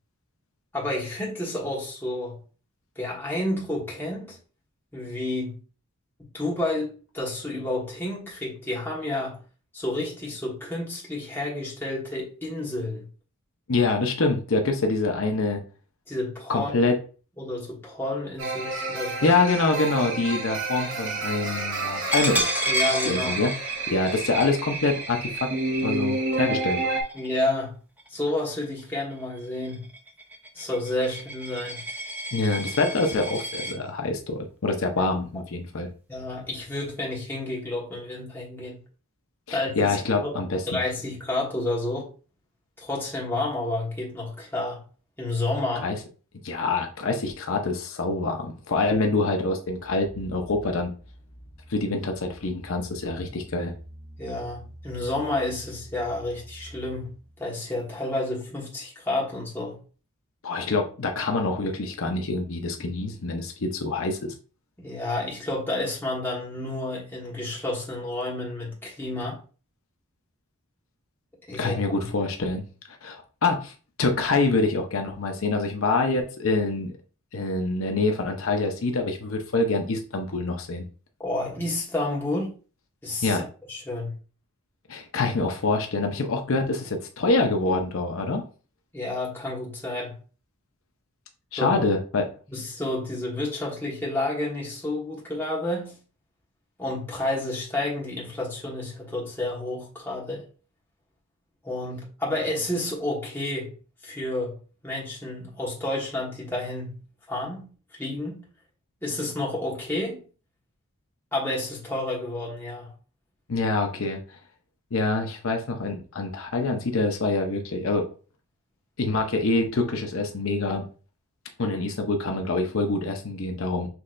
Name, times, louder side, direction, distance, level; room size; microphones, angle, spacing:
voice 1, 0.7-2.4 2.9-4.4 4.9-5.5 6.3-9.4 9.7-13.1 16.1-16.7 17.4-19.3 22.7-23.4 27.1-27.7 28.1-29.9 30.5-31.8 35.3-35.4 36.1-38.8 39.5-40.3 40.7-42.1 42.8-44.8 45.2-45.9 53.1-53.2 54.2-59.8 64.8-69.4 71.5-71.8 81.2-82.5 83.0-83.4 83.7-84.1 88.9-90.1 91.6-91.8 92.5-96.0 96.8-100.5 101.6-103.7 104.0-104.6 104.8-107.0 107.3-107.7 108.0-108.5 109.0-110.2 111.3-112.9, left 2 dB, 10° left, 1.4 m, -30 dB
voice 2, 13.7-15.6 16.5-17.0 19.2-22.5 23.1-23.5 23.9-25.5 25.8-26.8 32.3-35.9 39.5-40.8 45.7-46.0 46.4-50.9 51.7-53.7 60.4-64.3 71.6-72.6 73.0-73.7 74.0-76.9 77.3-80.8 83.2-83.4 84.9-88.4 91.5-92.3 113.5-114.4 114.9-118.0 119.0-120.8 121.6-123.9, left 3 dB, 65° left, 0.7 m, -25 dB
sound 1, 18.4-27.0, right 3 dB, 60° right, 1.1 m, -30 dB
Coin (dropping), 22.1-27.5 28.0-28.2 28.6-33.7, right 1 dB, 5° right, 0.6 m, -32 dB
sound 2, 49.8-57.5, equal, 30° left, 1.6 m, -46 dB
6.1 x 3.1 x 2.5 m
head